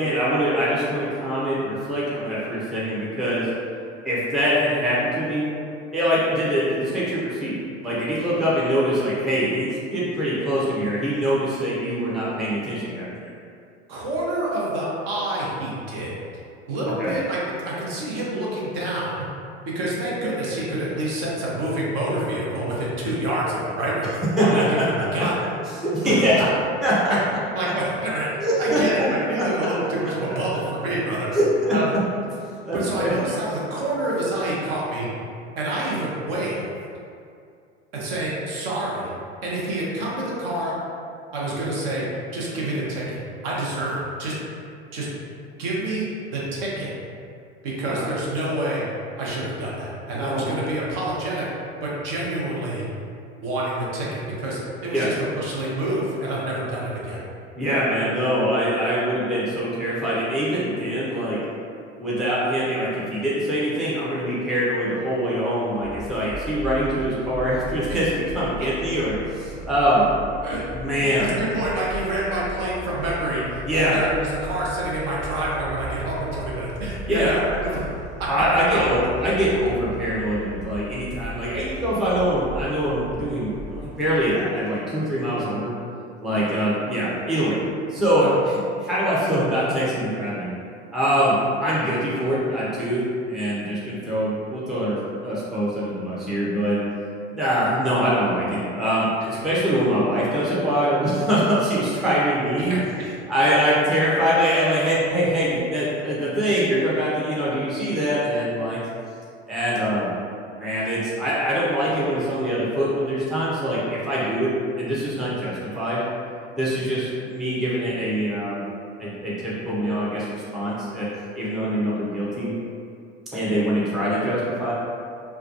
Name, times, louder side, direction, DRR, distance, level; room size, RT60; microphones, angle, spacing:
voice 1, 0.0-3.5 4.0-5.5 5.9-13.3 17.0-17.1 24.4-24.8 25.1-25.3 25.8-26.5 26.8-27.2 28.4-28.8 29.4-29.7 31.3-31.7 32.7-33.1 47.9-48.0 50.1-50.5 54.9-55.1 57.6-61.4 62.0-68.1 68.3-70.1 70.7-71.3 73.7-74.0 77.1-77.3 78.3-85.8 86.2-87.6 87.9-88.3 88.8-90.5 90.9-93.0 93.3-96.8 97.3-102.7 103.3-108.8 109.5-110.1 110.6-114.5 114.8-116.1 116.6-118.6 119.0-120.3 120.5-121.1 121.3-122.5 123.3-124.7, equal, ahead, -8 dB, 0.4 m, -23 dB
voice 2, 13.9-16.2 16.7-19.2 19.6-24.1 24.4-25.3 26.0-26.2 27.5-31.3 31.7-31.8 32.7-35.1 35.6-36.7 37.9-39.1 39.4-40.7 41.3-42.0 42.3-43.2 43.4-44.3 44.9-45.1 45.6-46.9 47.6-48.9 49.2-51.4 51.8-52.8 53.4-57.2 67.9-68.0 70.4-70.7 71.2-77.8 78.2-78.8 88.2-88.3 102.6-102.8, right 1 dB, 60° right, -5 dB, 0.8 m, -27 dB
sound 1, 65.8-84.4, right 1 dB, 20° right, 0.8 m, -37 dB
2.2 x 2.2 x 2.6 m, 2.4 s
figure-of-eight pair, 80°, 34 cm